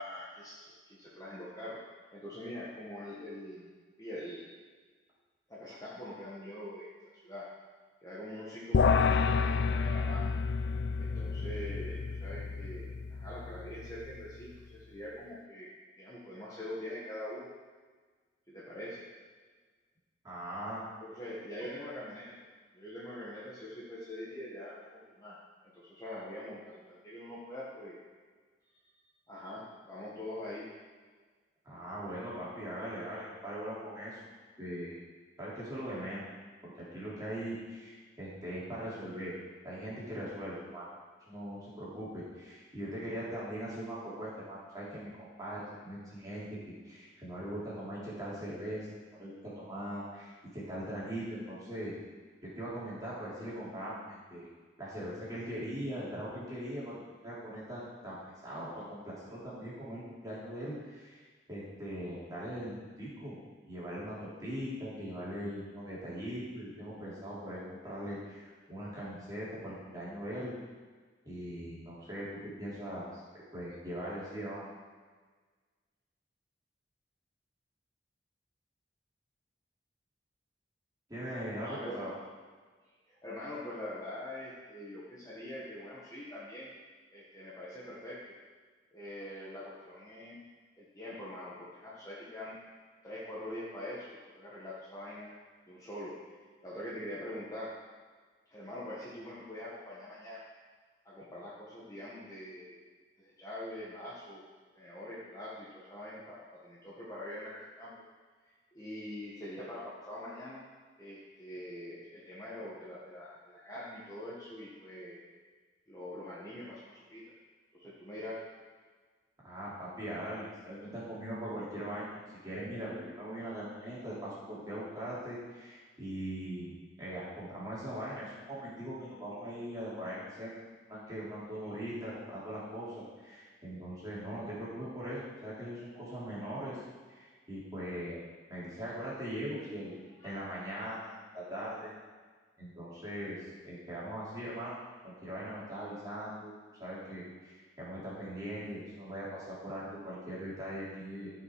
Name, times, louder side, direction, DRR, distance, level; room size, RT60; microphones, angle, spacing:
voice 1, 0.0-1.8 2.1-3.7 4.0-4.4 5.5-7.5 8.0-10.2 11.0-15.7 16.0-17.5 18.5-19.0 21.0-22.4 22.7-24.8 25.1-25.4 25.7-28.0 29.3-30.7 81.6-82.1 83.1-86.7 87.1-88.2 88.9-90.4 90.8-92.6 93.0-95.3 95.7-97.7 98.5-100.5 101.1-102.8 103.2-104.4 104.8-107.9 108.7-110.6 111.0-115.2 115.9-117.2 117.7-118.4 140.2-140.4, left 1 dB, 20° left, -7 dB, 1.6 m, -44 dB
sound 1, 8.7-14.2, left 5 dB, 70° left, 0.4 m, -30 dB
voice 2, 20.2-20.9 31.7-34.3 34.6-35.0 35.4-36.2 36.6-39.3 39.6-40.9 41.3-45.1 45.4-48.9 49.2-51.9 52.4-54.5 54.8-58.2 58.4-61.2 61.5-63.4 63.7-70.5 71.3-73.2 73.5-74.6 81.1-82.1 119.4-130.5 130.9-136.8 137.1-138.2 138.5-139.9 140.2-141.9 142.6-144.8 145.0-151.3, equal, 20° right, -8 dB, 3.6 m, -40 dB
14.5 x 5.9 x 4.9 m, 1.4 s
head